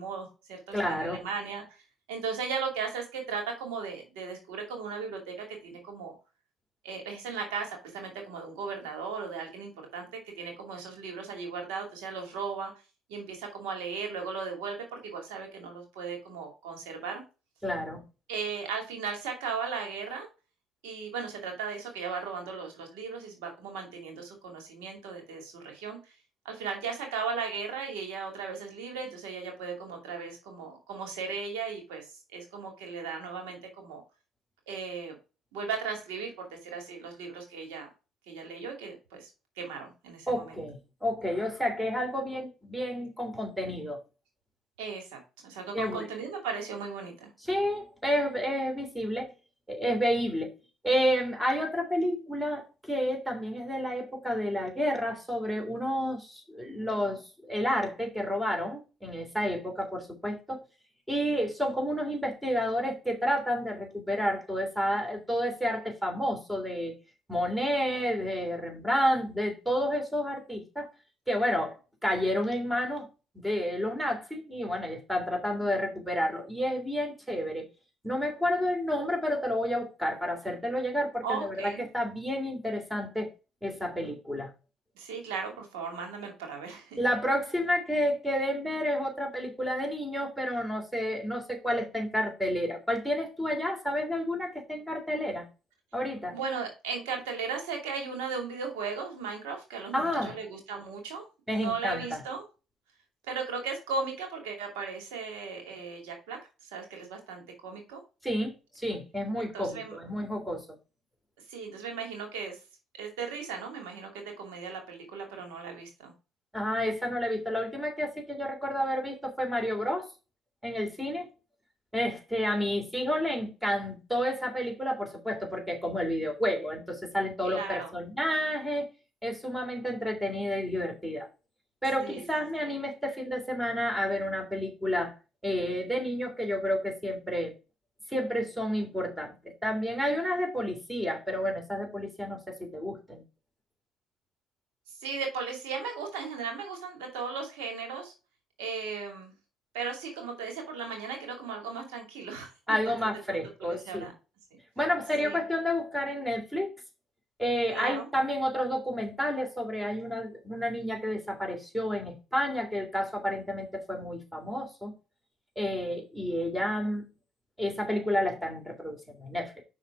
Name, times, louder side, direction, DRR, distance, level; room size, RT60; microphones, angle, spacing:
voice 1, 0.0-6.1 6.8-12.7 13.1-17.2 18.3-20.3 20.8-26.1 26.4-32.0 32.3-34.0 34.7-35.2 35.5-37.9 38.3-39.3 39.6-40.5 44.8-47.3 81.2-81.8 84.9-87.0 96.3-101.2 101.5-102.4 103.2-108.0 109.4-110.0 111.5-112.6 113.0-116.1 127.4-127.9 132.0-132.2 132.6-132.7 145.0-148.1 148.6-149.3 149.7-154.1 155.2-155.4 157.7-158.1, right 5 dB, 85° right, 3 dB, 2.5 m, -37 dB
voice 2, 0.7-1.2 17.6-18.0 40.3-44.0 45.7-46.1 47.5-49.3 49.7-50.5 50.8-60.6 61.1-66.9 67.3-70.9 71.3-71.7 72.0-73.1 73.4-77.6 78.0-83.3 83.6-84.5 87.0-95.4 95.9-96.4 99.9-100.3 101.5-102.2 108.2-110.6 116.5-120.1 120.6-121.3 121.9-128.9 129.2-131.3 131.8-135.1 135.4-137.5 138.1-139.3 139.6-142.4 142.7-143.2 152.7-154.1 154.8-156.7 157.4-164.9 165.6-167.0 167.6-169.5, equal, 5° right, 3 dB, 3.1 m, -30 dB
5.6 x 4.9 x 4.7 m, 0.31 s
supercardioid pair, 65°, 0 cm